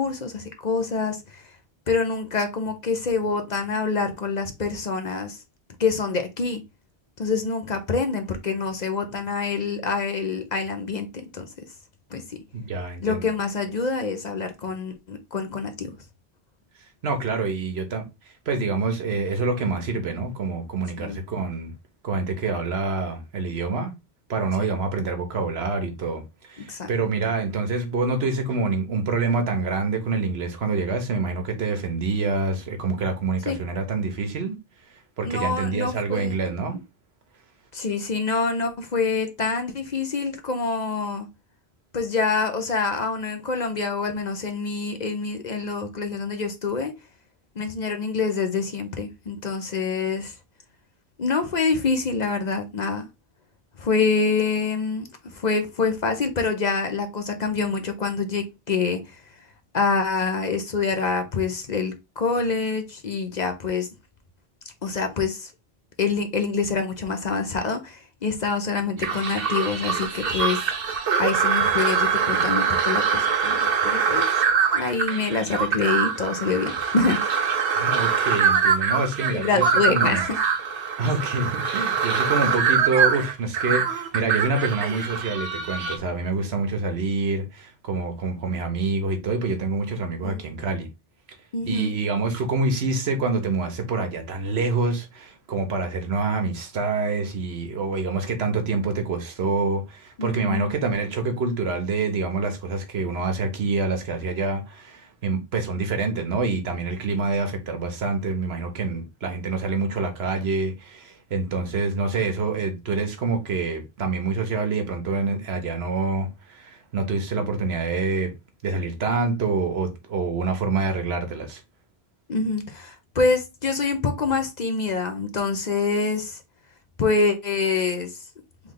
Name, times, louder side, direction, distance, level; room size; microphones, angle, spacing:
voice 1, 0.0-1.5 1.9-5.4 5.8-6.6 7.2-11.1 11.3-11.4 12.1-12.4 13.0-15.9 21.0-21.2 24.6-24.8 26.7-26.9 33.5-33.6 35.2-36.4 37.7-41.3 41.9-46.9 47.6-50.3 51.2-53.1 53.8-59.0 59.7-63.9 64.8-65.5 66.0-70.6 71.2-74.3 74.7-77.2 79.3-80.4 90.2-90.4 91.5-91.9 100.2-100.7 122.3-126.4 127.0-128.2, left 4 dB, 50° left, 0.7 m, -26 dB
voice 2, 12.5-13.3 17.0-18.0 18.5-21.7 22.0-23.9 24.3-34.6 35.2-36.8 77.8-80.2 81.0-90.9 91.7-118.3 118.6-121.6, right 3 dB, 80° right, 1.2 m, -26 dB
sound 1, 69.0-86.0, right 6 dB, 65° right, 0.9 m, -23 dB
3.5 x 3.2 x 3.7 m
omnidirectional pair, 1.1 m